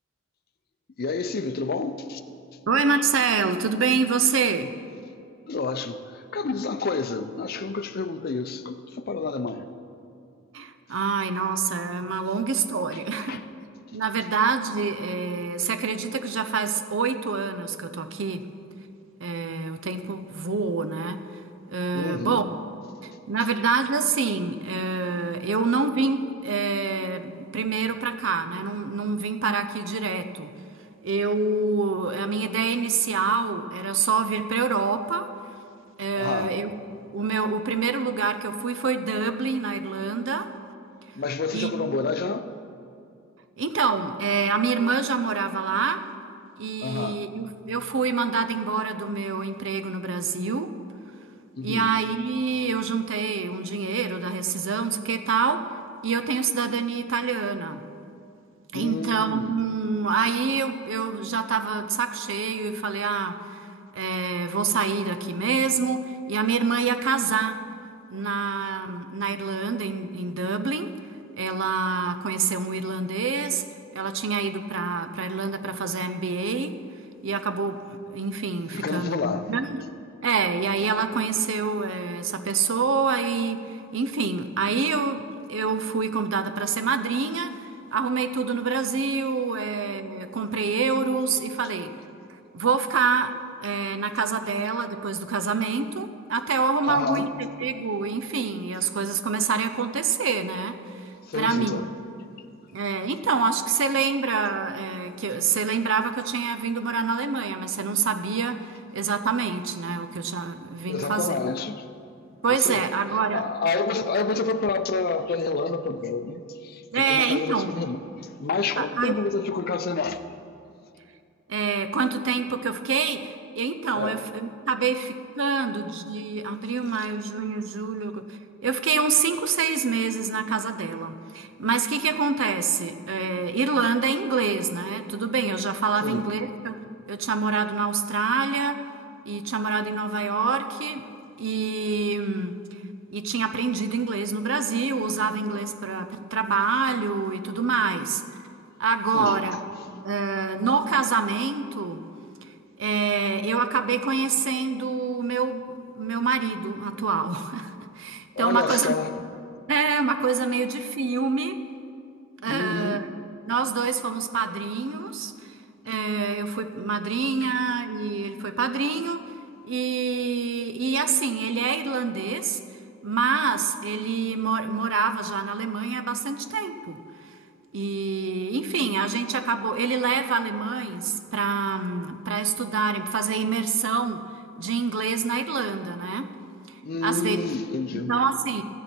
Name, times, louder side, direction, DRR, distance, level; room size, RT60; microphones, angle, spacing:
voice 1, 1.0-2.2 5.5-9.7 13.2-13.4 21.9-22.4 36.1-36.6 41.2-42.5 46.8-47.2 51.6-51.9 58.7-59.6 78.7-79.5 96.9-97.3 101.3-101.9 110.9-111.8 112.5-112.8 113.3-118.0 118.4-120.2 123.9-124.2 136.0-136.3 149.1-149.4 158.4-159.2 162.4-163.1 186.8-188.1, left 4 dB, 50° left, 11 dB, 0.5 m, -29 dB
voice 2, 2.7-4.7 10.5-13.4 13.9-18.4 19.2-21.2 21.7-22.5 23.0-30.5 31.0-35.3 36.0-36.7 37.1-40.5 41.5-41.9 43.6-46.0 46.6-50.7 51.6-55.6 56.0-57.8 58.7-63.4 63.9-67.6 68.1-70.9 71.4-73.6 73.9-76.7 77.2-77.8 78.1-79.9 80.2-85.2 85.5-87.5 87.9-91.9 92.5-93.3 93.6-100.8 101.3-101.8 102.7-111.3 112.4-113.4 116.9-117.7 118.8-119.1 121.5-136.8 137.1-138.8 139.3-141.0 141.4-142.6 143.1-148.2 148.8-149.6 150.0-152.0 152.8-157.7 158.0-158.9 159.7-161.6 162.4-163.1 163.5-165.3 165.9-169.2 169.7-172.6 173.0-177.0 177.7-184.2 184.6-186.3 187.0-187.4 187.9-188.6, right 5 dB, 75° right, 10 dB, 0.6 m, -26 dB
14.0 x 9.8 x 4.4 m, 2.4 s
head